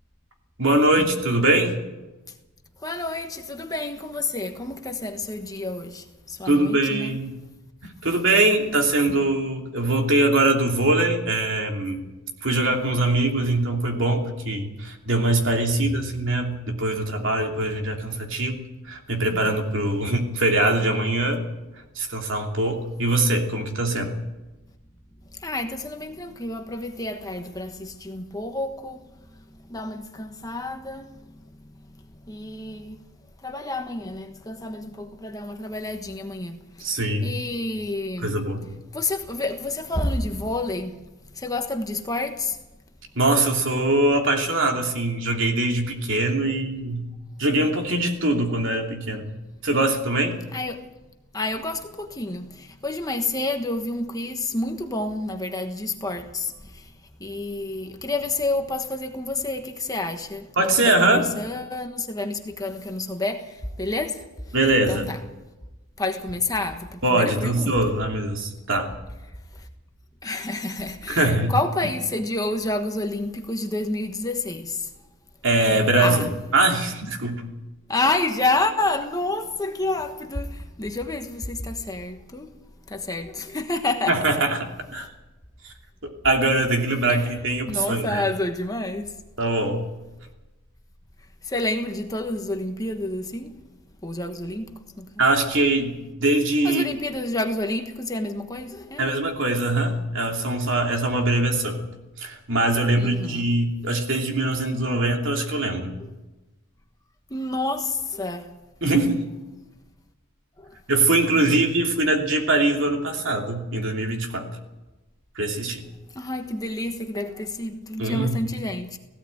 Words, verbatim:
Boa noite, tudo bem? Boa noite, tudo bem com você? Como que tá sendo o seu dia hoje? Sua Tudo noite, né? bem. Tudo bem, tá sendo. Eu voltei agora do vôlei, é, fui jogar com os amigos, então foi bom, porque deu mais parecido, assim, né? Depois do trabalho, depois a gente já cansativo, me preparando pro feriado de amanhã, descansar um pouco. E você, como que tá sendo? Ah, tá sendo bem tranquilo. Eu aproveitei a tarde para assistir um pouco, dar uma descansada e trabalhar amanhã, né? Descansar mais um pouco para dar uma trabalhadinha amanhã. Sim, E coisa boa. você, você falando de vôlei, você gosta de esportes? Nossa, eu sou apaixonado, assim, joguei desde pequeno e joguei um pouquinho de tudo quando eu era pequeno. Você gosta também? Ah, eu, ah, eu gosto um pouquinho. Hoje mais cedo eu vi um quiz muito bom, na verdade, de esportes. E eu queria ver se eu posso fazer com você. O que que você acha? A Pode gente ser, vai aham. conversando, você vai me explicando o que eu não souber, beleza? Então Beleza. tá. Pode começar? Vou pra primeira Pode, tô pergunta. ansioso. Ai, meu Deus. Tá. Qual país sediou os Jogos Olímpicos de dois mil e dezesseis? É, Brasil. A. Ai, desculpa. Ai, já? Nossa, que rápido. Deixa eu ver se você está certo. Tá certo. Agora eu tenho que lembrar que tem opções, Nossa, né? arrasou demais. Tá bom. Você lembra de todas as Olimpíadas assim? Ou os Jogos Olímpicos, no caso? Acho que As desde. Olimpíadas e os Jogos Olímpicos é a mesma coisa? É a É? mesma coisa, aham. É, são só, é só uma abreviação. Mas eu lembro de. Acho que desde mil novecentos e noventa, eu acho que eu lembro. Nossa! Eu fui, inclusive, fui na de Paris no ano passado, em dois mil e vinte e quatro, pra assistir. Ai, que delícia que deve ter sido. Tinha bastante Uhum. gente.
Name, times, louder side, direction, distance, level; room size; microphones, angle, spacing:
voice 1, 0.6-1.7 6.4-7.3 7.8-12.0 12.4-18.6 18.9-21.4 22.0-24.1 36.8-37.3 38.2-38.7 43.1-47.1 47.4-49.3 49.6-50.4 60.6-61.3 64.5-65.1 67.0-68.9 71.1-71.5 75.4-76.3 76.5-77.4 84.1-85.1 85.6-85.7 86.2-88.2 89.4-89.9 95.2-96.8 99.0-101.8 102.2-106.0 108.8-109.2 110.9-114.5 115.4-115.8 118.0-118.4, right 2 dB, 55° right, 2.9 m, -22 dB
voice 2, 2.8-7.2 25.3-33.1 33.4-38.3 38.9-41.0 41.3-42.6 50.5-50.9 51.3-56.9 57.2-64.5 64.9-65.2 66.0-67.8 69.5-69.7 70.2-74.9 76.0-76.3 77.9-82.5 82.9-84.2 87.1-87.2 87.7-89.1 91.4-93.6 94.0-95.2 96.6-99.2 102.8-103.5 107.3-108.5 110.6-110.8 116.1-119.0, left 2 dB, 15° left, 1.2 m, -29 dB
17.0 x 17.0 x 8.9 m
head